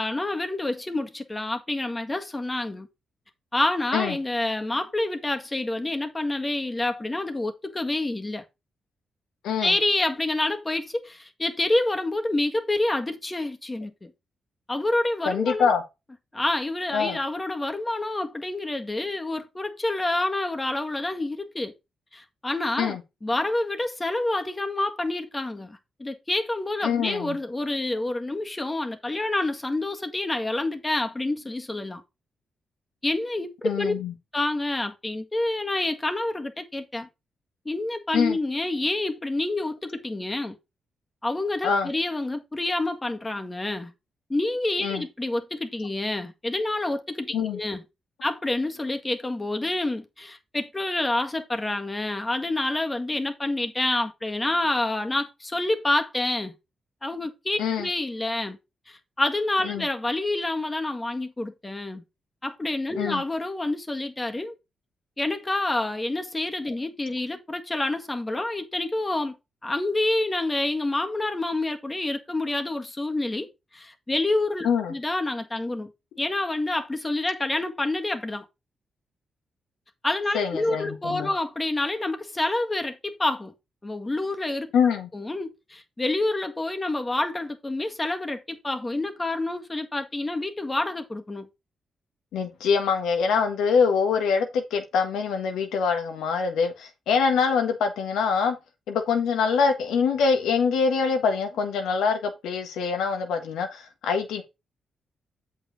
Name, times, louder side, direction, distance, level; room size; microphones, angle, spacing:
voice 1, 0.0-2.9 3.5-8.4 9.6-14.1 14.7-15.7 16.3-21.7 22.1-32.0 33.0-33.9 34.3-37.1 37.7-40.6 41.2-43.9 44.3-47.8 48.2-56.5 57.0-58.6 58.9-62.0 62.4-64.5 65.2-69.4 69.6-73.5 73.7-75.9 76.2-78.5 80.0-83.5 83.8-84.7 85.1-91.5, left 2 dB, 25° left, 1.8 m, -28 dB
voice 2, 15.2-15.8 16.9-17.2 22.8-23.0 26.8-27.4 33.6-34.1 38.1-38.4 41.6-41.9 44.8-45.0 47.3-47.6 57.6-57.9 59.6-59.9 63.0-63.2 74.6-74.9 80.3-81.3 84.7-85.1 92.3-98.6 98.9-104.4, left 6 dB, 80° left, 1.5 m, -24 dB
8.0 x 5.6 x 3.7 m
hypercardioid pair, 40°, 0 cm